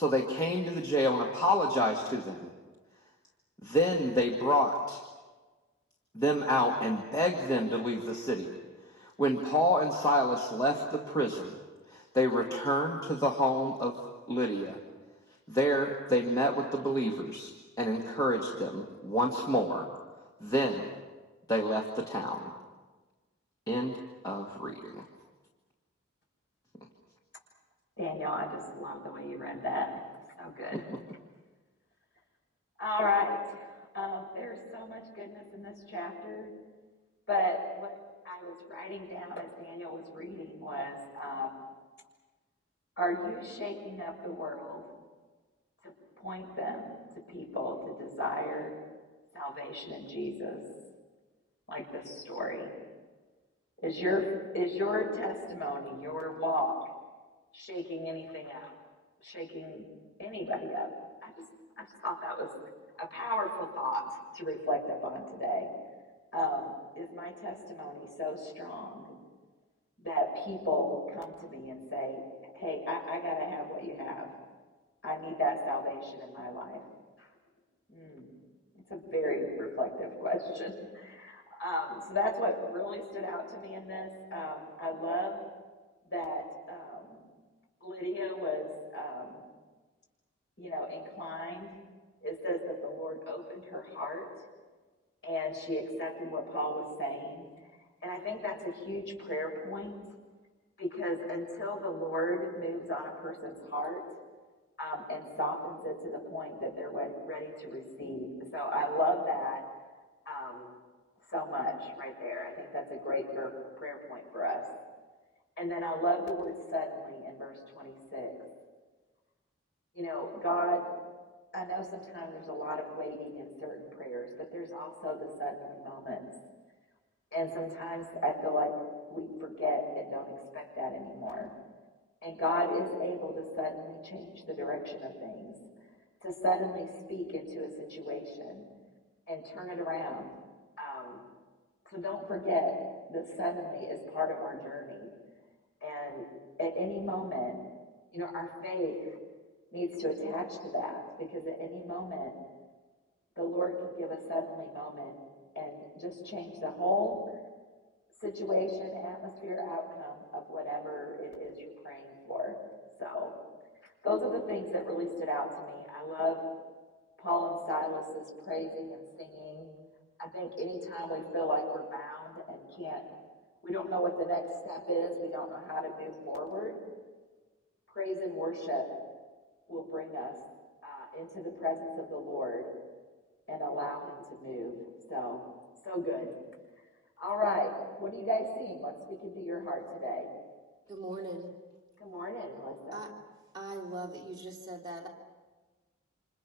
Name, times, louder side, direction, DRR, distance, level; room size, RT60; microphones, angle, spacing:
voice 1, 0.0-2.5 3.6-5.0 6.1-8.5 9.0-11.5 11.9-14.0 14.3-14.8 15.5-17.5 17.8-19.9 20.4-20.9 21.5-22.5 23.7-24.0 24.2-25.0, equal, 20° left, -1 dB, 1.8 m, -28 dB
voice 2, 28.0-30.0 30.4-30.9 32.8-36.5 37.3-38.0 38.2-41.5 43.0-44.9 45.8-47.0 47.3-48.7 49.3-50.6 51.7-52.7 53.8-56.8 57.5-58.7 59.2-59.8 60.2-60.9 61.2-61.4 61.8-62.5 62.9-65.7 66.3-69.1 70.0-74.3 75.0-76.8 77.2-77.3 77.9-78.3 78.9-85.4 86.0-87.2 87.8-89.4 90.6-91.8 92.2-94.3 95.2-97.5 98.0-99.9 100.8-104.0 104.8-109.6 110.2-110.7 111.3-114.6 115.6-118.3 119.9-120.9 121.5-126.2 127.3-128.8 129.1-131.5 132.2-135.6 136.2-138.6 139.3-140.3 140.8-141.2 141.8-142.8 143.1-145.1 145.8-146.2 146.6-147.6 148.1-149.0 149.7-152.4 153.4-155.2 155.5-157.2 158.2-162.5 163.0-163.3 164.0-166.5 167.2-169.7 170.2-173.0 173.6-176.8 177.9-178.9 179.7-180.4 180.8-182.7 183.5-184.8 185.1-185.4 185.8-186.3 187.2-190.3 192.0-193.0, left 1 dB, 60° left, 0 dB, 6.7 m, -35 dB
voice 3, 190.9-191.5 192.9-193.1 193.5-195.1, right 2 dB, 20° right, -2 dB, 3.0 m, -40 dB
29.0 x 27.5 x 6.2 m, 1.3 s
head